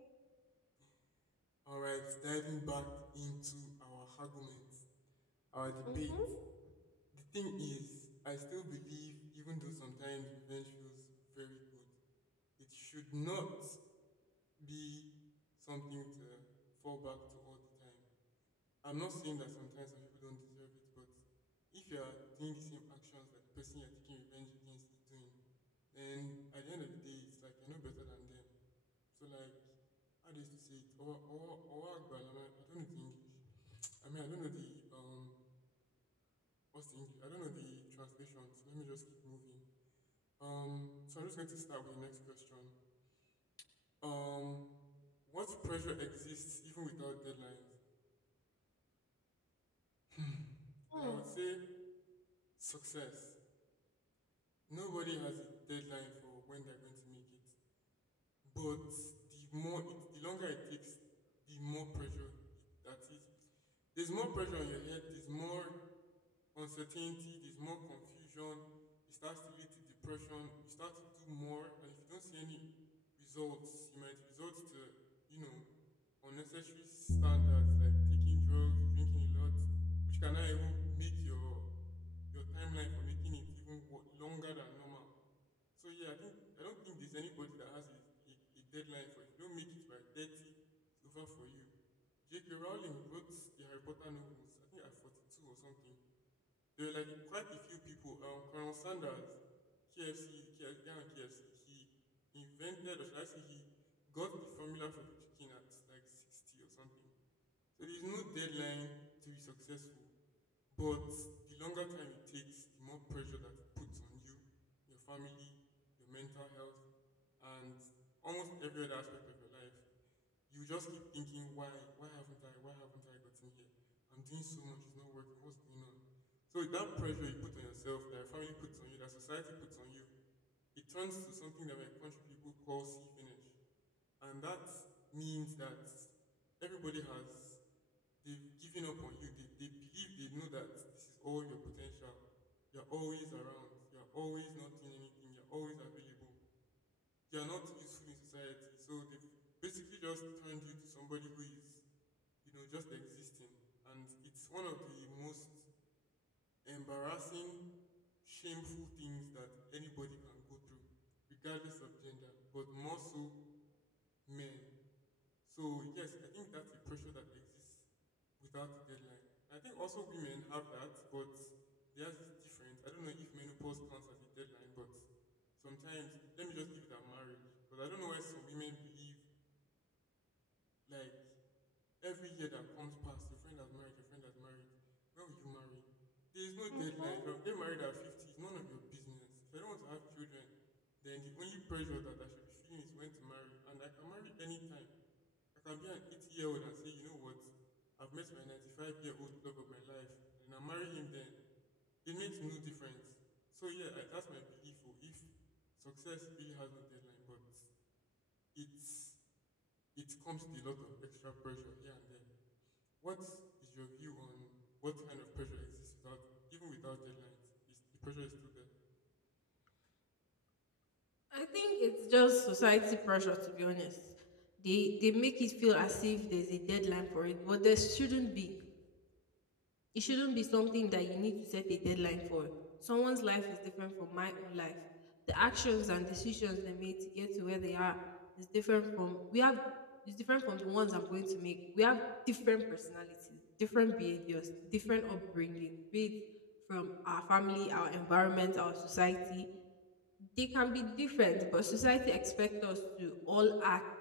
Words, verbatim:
All right, diving back into our arguments, our debate. Mm-hmm. The thing is, I still believe, even though sometimes revenge feels very good, it should not be something to fall back to all the time. I'm not saying that sometimes some people don't deserve it, but if you are doing the same actions that the person you're taking revenge against is doing, then at the end of the day, it's like you're no better than them. So like, how do you used to say it? Or or or I don't know the English. I mean, I don't know the um what's the English? I don't know the translation. So let me just keep moving. Um, so I'm just going to start with the next question. Um, what pressure exists even without deadlines? And I would Hmm. say success. Nobody has a deadline for when they're going to make it. But the more it, the longer it takes, the more pressure it, that is. There's more pressure on your head. There's more uncertainty. There's more confusion. It starts to lead to depression. You start to do more, and if you don't see any results, you might resort to you know unnecessary standards like taking drugs, drinking a lot, which can now even make your your timeline for making it even wo- longer than normal. So yeah, I think I don't think there's anybody that has a, a, a deadline for it. If you don't make it by thirty, it's over for you. J K. Rowling wrote the Harry Potter novels, I think at forty-two or something. There were like quite a few people. Um, Colonel Sanders, K F C, K F C, yeah, K F C, he invented, or should I say, he got the formula for the chicken at like sixty or something. So there's no deadline to be successful. But the longer time it takes, the more pressure that it puts on you, your family, your mental health, and almost every other aspect of your life. You just keep thinking, why, why haven't I, why haven't I gotten here? I'm doing so much, it's not working, what's going on? So that pressure you put on yourself, that your family puts on you, that society puts on you, it turns to something that my country people call see finish. And that means that everybody has they've given up on you. They, they believe they know that this is all your potential. You're always around. You're always not doing anything. You're always available. You're not useful in society. So they've basically just turned you to somebody who is, you know, just existing. And it's one of the most embarrassing, shameful things that anybody can go through, regardless of gender, but more so men. So yes, I think that's a pressure that exists without a deadline. I think also women have that, but theirs is different. I don't know if menopause counts as a deadline, but sometimes let me just leave it at marriage. Because I don't know why some women believe like every year that comes past, your friend has married, your friend has married. When will you marry? There is no deadline. If Mm-hmm. I'm getting married at fifty, it's none of your business. If I don't want to have children, then the only pressure that I should be feeling is when to marry. And I can marry anytime. I can be an eighty year old and say, you know what, I've met my ninety-five year old love of my life, and I marry him then. It makes no difference. So, yeah, I, that's my belief for if success really has no deadline, but it's it comes with a lot of extra pressure here and there. What is your view on what kind of pressure exists without, even without deadlines? Is the pressure is still there? I think it's just society pressure, to be honest. They they make it feel as if there's a deadline for it, but there shouldn't be. It shouldn't be something that you need to set a deadline for. Someone's life is different from my own life. The actions and decisions they made to get to where they are is different from we have is different from the ones I'm going to make. We have different personalities, different behaviors, different upbringing, be it from our family, our environment, our society. They can be different, but society expects us to all act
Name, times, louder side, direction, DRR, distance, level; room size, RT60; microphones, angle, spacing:
voice 1, 1.6-2.9 3.1-4.6 5.5-6.2 7.1-11.1 11.3-11.9 12.7-13.8 14.6-15.1 15.7-16.5 16.8-18.0 18.8-20.7 20.9-21.0 21.7-23.3 23.5-24.8 25.1-25.3 25.9-28.5 29.2-29.5 30.2-33.1 33.4-35.3 36.7-39.6 40.4-42.7 44.0-44.6 45.3-47.7 50.1-50.5 50.9-51.6 52.6-53.3 54.7-57.2 58.4-60.9 61.5-62.3 62.8-63.2 64.0-65.7 66.5-68.6 69.1-72.6 73.2-74.9 75.3-75.6 76.2-77.9 78.2-79.5 80.1-81.6 82.3-85.1 85.8-90.5 91.0-91.7 92.3-94.5 94.7-94.9 95.4-96.0 96.8-99.3 99.9-101.8 102.3-103.6 104.1-105.6 105.9-106.0 106.3-107.1 107.8-108.9 109.2-110.1 110.8-114.4 114.9-115.6 116.0-116.8 117.4-117.7 118.2-119.7 120.5-123.7 124.1-126.0 126.5-130.1 130.9-133.5 134.2-134.8 135.1-135.8 136.6-137.5 138.2-140.7 140.9-142.2 142.7-146.3 147.3-149.2 149.6-151.7 152.4-153.6 153.8-154.1 154.4-155.4 156.6-157.6 158.2-160.8 161.3-163.3 164.3-164.7 165.5-167.6 168.4-171.5 171.9-174.9 175.6-177.4 177.7-179.1 180.9-181.1 182.0-184.6 185.2-185.8 186.3-190.5 191.0-194.9 195.6-196.0 196.3-197.3 198.0-201.3 202.1-203.0 203.6-205.2 205.8-207.4 208.5-209.1 210.0-212.2 213.0-214.6 214.8-216.2 216.5-217.4 217.7-218.7, equal, 15° left, 1 dB, 3.3 m, -50 dB
voice 2, 5.9-6.3 50.9-51.2 186.7-187.2 221.3-224.0 224.6-228.5 229.9-232.5 232.8-234.8 235.3-237.9 238.4-239.6 240.1-246.1 246.7-249.4 250.2-253.8, left 3 dB, 75° left, 6 dB, 1.7 m, -35 dB
Bass guitar, 77.1-83.3, left 2 dB, 60° left, 1.4 m, -34 dB
23.0 x 21.0 x 6.0 m, 1.4 s
head